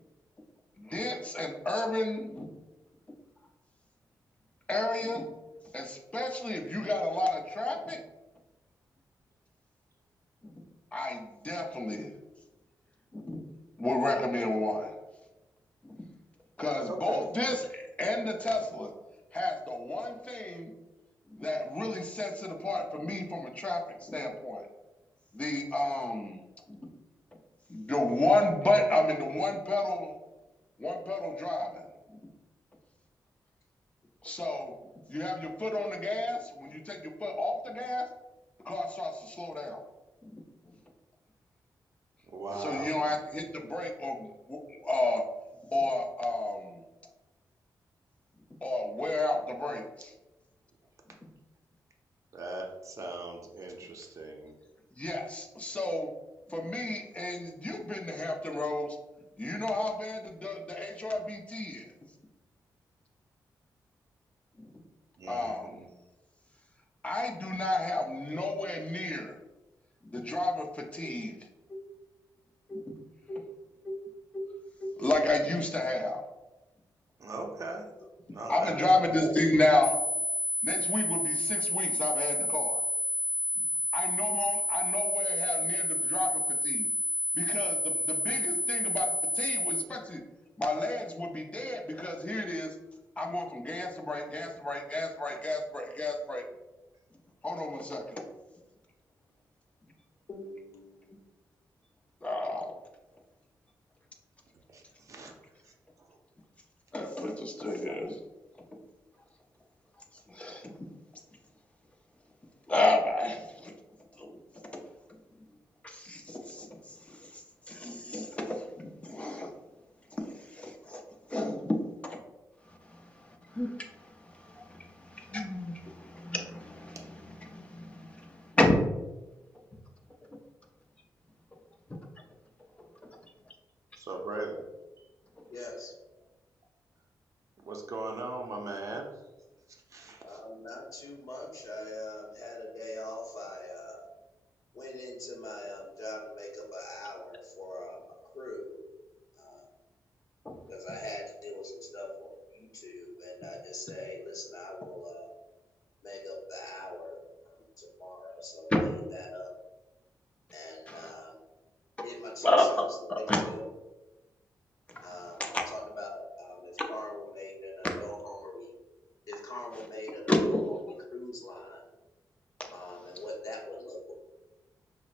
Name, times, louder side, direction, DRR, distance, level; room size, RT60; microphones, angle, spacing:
voice 1, 0.8-2.5 4.7-5.3 5.7-8.0 10.4-10.6 10.9-12.1 13.1-13.5 13.8-14.9 15.8-16.1 16.6-18.9 19.3-20.7 21.3-24.7 25.3-26.4 26.7-26.9 27.7-30.2 30.8-31.8 32.1-32.2 34.2-34.7 35.1-38.0 38.6-39.8 40.2-40.4 42.6-45.2 45.7-46.8 48.6-50.1 54.9-56.1 56.5-59.0 59.4-61.9 64.6-64.8 65.2-65.8 67.0-69.4 70.0-71.4 71.7-71.8 72.7-73.0 73.3-73.4 73.8-74.0 74.3-74.5 74.8-76.2 78.4-79.9 80.6-82.8 83.9-86.9 87.3-89.1 89.3-90.2 90.6-92.7 93.2-96.4 97.4-98.2 101.1-101.2 102.2-102.8 106.9-108.2 110.3-110.9 112.7-113.7 114.2-114.6 115.8-119.5 120.1-121.0 121.3-122.2 122.7-128.8 130.3-130.4 131.9-132.0 133.1-133.2 150.4-150.6 158.7-158.8 160.9-161.1 162.4-163.4 164.9-165.0 165.4-165.6 170.3-170.6 172.6-172.7, left 1 dB, 15° left, 2 dB, 0.5 m, -32 dB
voice 2, 16.9-17.2 42.3-42.9 52.3-54.5 65.2-65.9 77.2-77.9 78.3-78.8 79.1-79.3 104.7-105.3 105.6-105.7 106.1-106.2 133.9-134.6 137.6-139.1 139.7-140.4, right 2 dB, 45° right, 2 dB, 0.5 m, -39 dB
sound 1, 79.8-89.8, left 1 dB, 80° left, 0.4 m, -30 dB
voice 3, 100.3-101.1 135.5-135.9 140.2-144.1 144.7-148.8 149.4-149.7 150.7-155.3 156.0-157.2 157.4-159.5 160.5-161.4 162.0-163.7 165.0-168.7 169.3-171.9 172.7-174.1, left 1 dB, 50° left, -1 dB, 0.8 m, -43 dB
5.4 x 2.0 x 2.5 m, 1.0 s
wide cardioid pair, 115°, 7 cm